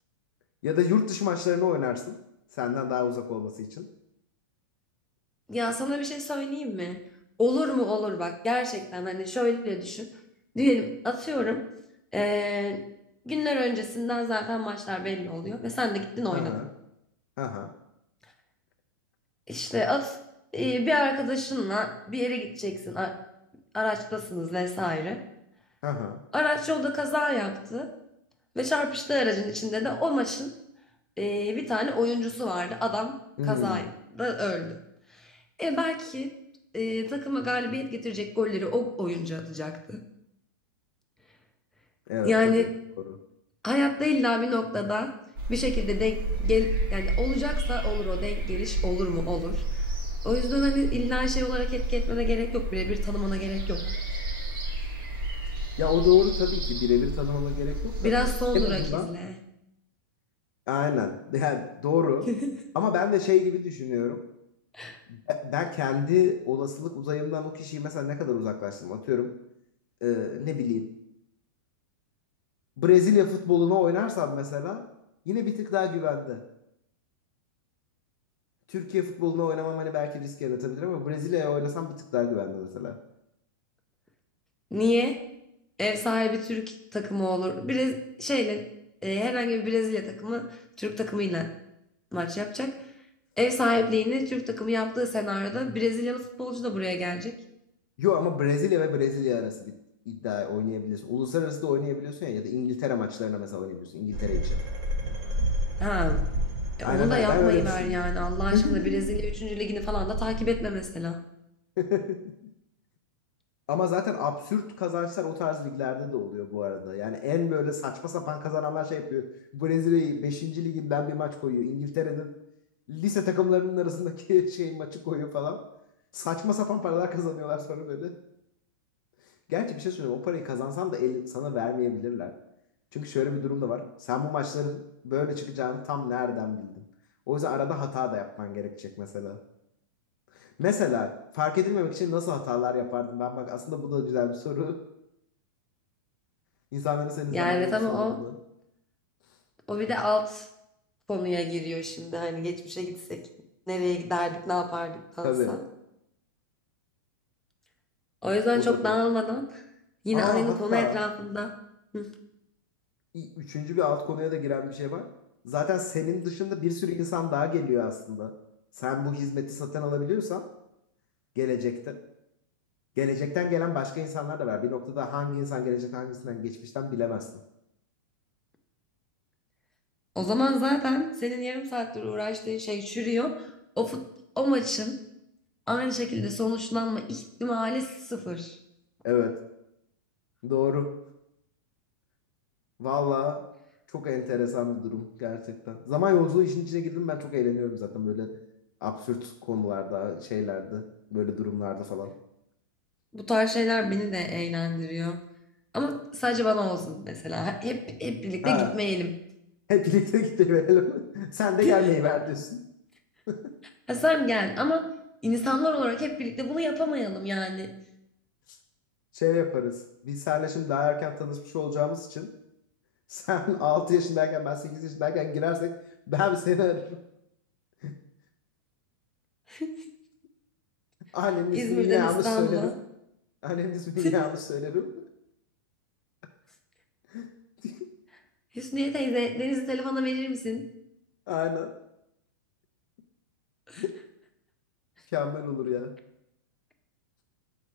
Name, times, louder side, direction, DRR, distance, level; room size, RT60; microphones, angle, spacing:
voice 1, 0.6-2.2 2.6-3.9 16.3-16.7 17.4-17.7 25.8-26.2 33.4-33.9 42.1-42.7 55.8-58.3 58.5-59.1 60.7-62.3 62.7-64.2 65.1-69.3 70.0-70.9 72.8-74.8 75.3-76.4 78.7-83.0 98.0-99.7 100.1-104.6 106.8-108.0 108.5-109.1 111.8-112.2 113.7-119.3 119.5-122.3 122.9-125.6 126.1-128.1 129.5-132.3 132.9-136.8 137.3-139.4 140.4-144.8 146.7-148.3 155.2-155.6 158.5-159.0 160.1-161.0 163.1-165.1 165.4-168.3 168.8-170.4 171.4-172.0 173.0-177.3 189.0-189.4 190.4-190.9 192.8-193.4 193.9-198.3 198.8-200.9 201.1-202.1 208.4-208.7 209.7-212.6 213.3-213.4 216.8-216.9 219.1-222.3 223.1-225.7 226.1-227.0 227.8-227.9 231.1-232.7 233.4-235.0 237.1-237.3 237.6-237.8 241.3-241.7 243.8-243.9 245.1-245.9, left 9 dB, 65° left, 4 dB, 0.6 m, -27 dB
voice 2, 5.5-7.0 7.4-10.1 10.5-11.6 12.1-12.8 13.3-16.7 19.5-20.2 20.5-23.1 23.7-25.2 26.3-27.9 28.6-30.5 31.2-33.2 33.4-33.9 34.1-34.8 35.6-36.3 36.7-40.0 42.2-42.7 43.6-45.1 45.5-49.6 50.2-53.8 58.0-59.4 62.3-62.5 64.7-65.0 84.7-85.2 85.8-88.6 89.0-91.5 92.1-92.7 93.4-97.4 105.8-106.2 106.8-111.2 147.3-148.2 149.7-150.5 151.1-153.2 153.7-155.6 158.2-159.6 160.0-161.5 161.9-162.1 180.2-183.5 183.8-184.0 184.4-185.0 185.7-188.6 203.1-205.2 205.7-209.1 211.6-211.8 213.9-214.9 215.2-217.7 229.5-229.7 231.5-232.7 234.0-234.2 238.5-240.7 243.7-243.8, left 2 dB, 5° left, 4 dB, 0.5 m, -28 dB
sound 1, 45.4-58.9, right 1 dB, 85° right, 2.2 m, -30 dB
sound 2, 104.1-110.9, equal, 30° right, 1.2 m, -30 dB
7.1 x 4.7 x 3.2 m, 0.80 s
supercardioid pair, 150°, 12 cm